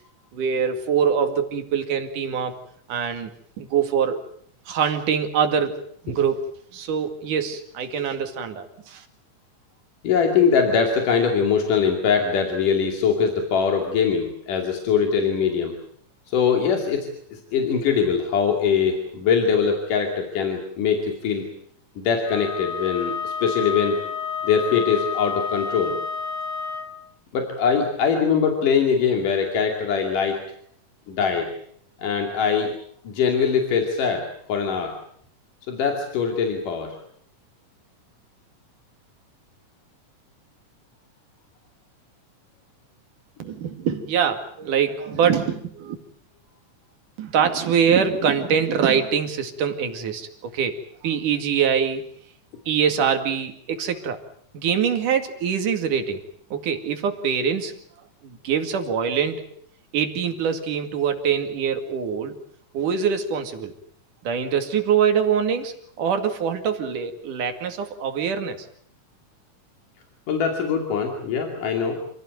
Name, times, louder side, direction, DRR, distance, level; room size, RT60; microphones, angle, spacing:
voice 1, 0.3-2.5 2.9-3.3 3.6-4.2 4.7-9.1 43.4-46.0 47.2-50.7 51.0-52.0 52.7-54.2 54.5-56.2 56.5-57.8 58.2-59.4 59.9-62.4 62.7-63.8 64.3-68.7, right 7 dB, 80° right, 6 dB, 3.8 m, -24 dB
voice 2, 10.0-15.7 16.3-21.5 22.0-24.0 24.4-25.9 27.3-30.4 31.1-31.5 32.0-32.7 33.0-34.9 35.7-37.0 70.3-72.0, left 6 dB, 85° left, 3 dB, 4.2 m, -22 dB
Wind instrument woodwind instrument, 22.2-27.0, left 6 dB, 45° left, 3.9 m, -30 dB
27.5 x 17.0 x 9.2 m, 0.66 s
omnidirectional pair, 3.6 m